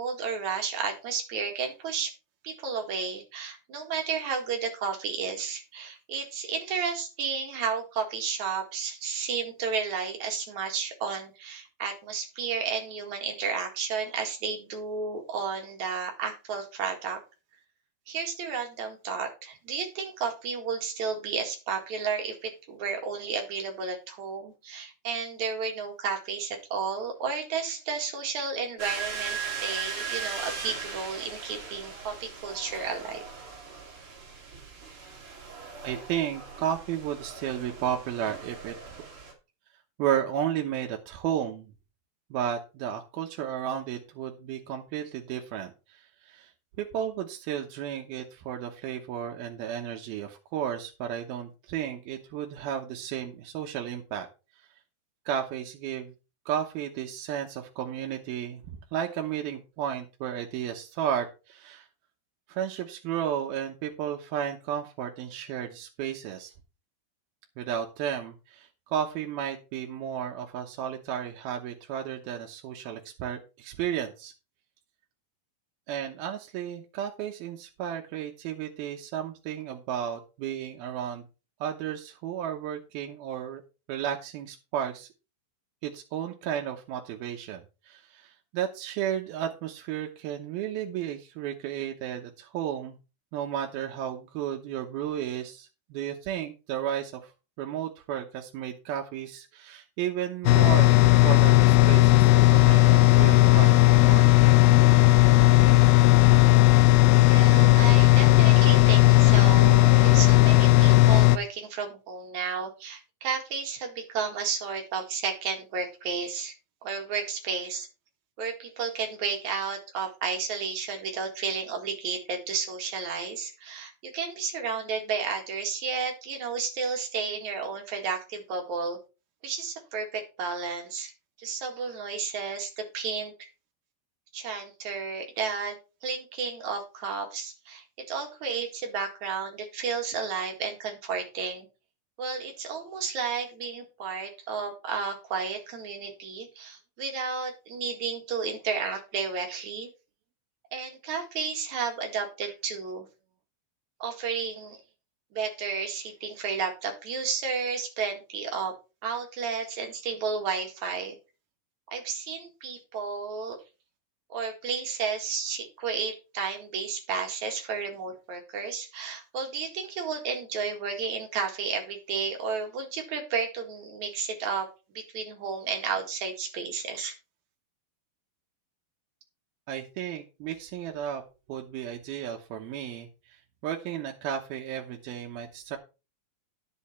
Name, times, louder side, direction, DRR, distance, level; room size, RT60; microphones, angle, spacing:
voice 1, 0.0-2.1 2.4-17.2 18.1-33.3 107.3-116.5 116.8-117.9 118.4-129.0 129.4-131.1 131.4-133.5 134.3-141.7 142.2-149.9 150.7-153.1 154.0-154.8 155.3-158.7 159.0-161.2 161.9-163.6 164.3-174.7 174.9-177.1, right 5 dB, 55° right, 3 dB, 3.1 m, -32 dB
sound 1, 28.8-39.3, right 6 dB, 40° right, 3.0 m, -38 dB
voice 2, 35.8-38.9 40.0-41.7 42.3-46.5 46.8-54.3 55.3-56.1 56.5-61.9 62.5-66.5 67.6-74.3 75.9-81.3 81.6-83.6 83.9-85.1 85.8-93.0 93.3-97.3 97.6-104.3 179.7-181.2 181.5-185.8, right 10 dB, 85° right, 2 dB, 3.0 m, -33 dB
sound 2, 100.5-111.4, left 18 dB, 85° left, 2.6 m, -17 dB
10.5 x 7.6 x 4.3 m, 0.31 s
omnidirectional pair, 4.2 m